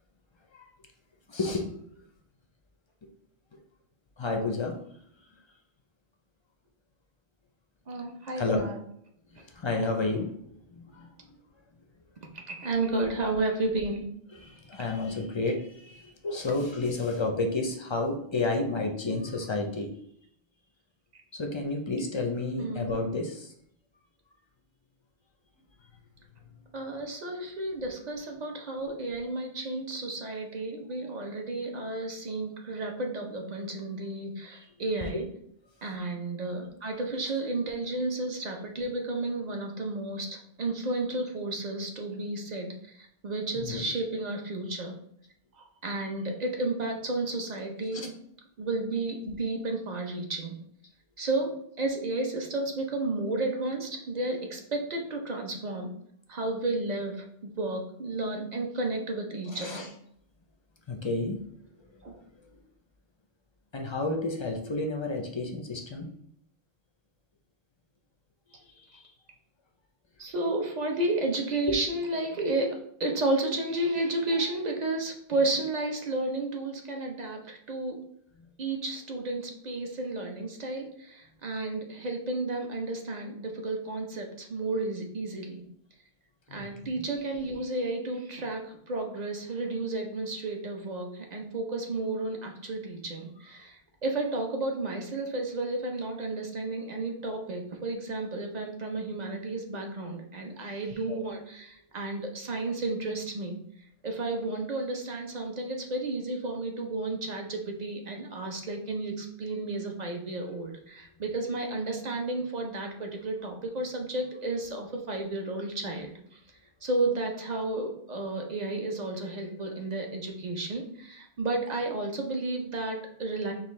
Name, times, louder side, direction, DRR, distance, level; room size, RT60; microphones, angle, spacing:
voice 1, 1.3-1.7 4.2-4.8 8.4-8.7 9.6-10.3 10.7-11.1 14.5-19.9 21.3-23.5 43.6-43.8 47.9-48.1 59.5-59.9 60.9-61.4 63.7-66.1 71.7-71.8 86.5-86.7 101.1-101.2, left 2 dB, 45° left, 2 dB, 0.4 m, -30 dB
voice 2, 7.9-8.8 12.3-14.0 22.6-22.9 26.7-35.3 35.8-45.0 45.8-48.1 48.6-50.5 51.2-55.9 56.3-57.2 57.6-59.9 62.0-62.1 70.2-78.0 78.6-85.6 86.5-103.6 104.0-116.1 116.8-123.5, right 2 dB, 45° right, 2 dB, 0.7 m, -32 dB
5.3 x 2.4 x 3.1 m, 0.69 s
omnidirectional pair, 1.1 m